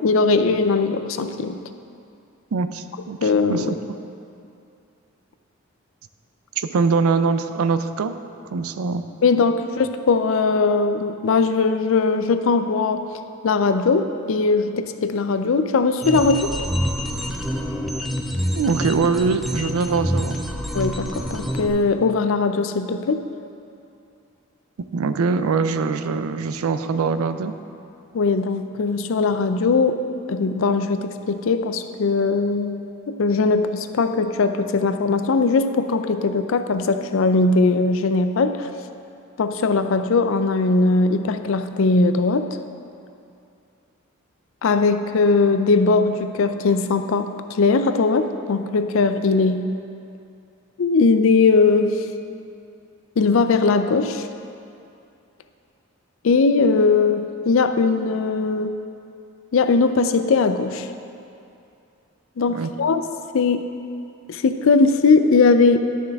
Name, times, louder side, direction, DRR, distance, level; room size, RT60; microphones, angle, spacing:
voice 1, 0.0-1.6 3.2-3.8 9.2-13.1 13.4-16.6 20.7-23.2 28.1-30.0 30.3-32.8 33.1-38.7 39.4-42.6 44.6-49.7 50.8-52.1 53.2-54.3 56.2-58.7 59.5-60.9 62.4-63.0 63.3-63.7 64.3-65.8, left 4 dB, 65° left, 9 dB, 0.4 m, -19 dB
voice 2, 2.5-3.8 6.6-8.2 8.5-9.0 18.5-20.4 24.8-27.5 62.5-62.7, right 4 dB, 80° right, 11 dB, 0.4 m, -23 dB
sound 1, 16.0-21.7, equal, ahead, 0.4 m, -27 dB
11.0 x 6.7 x 3.5 m, 2.6 s
head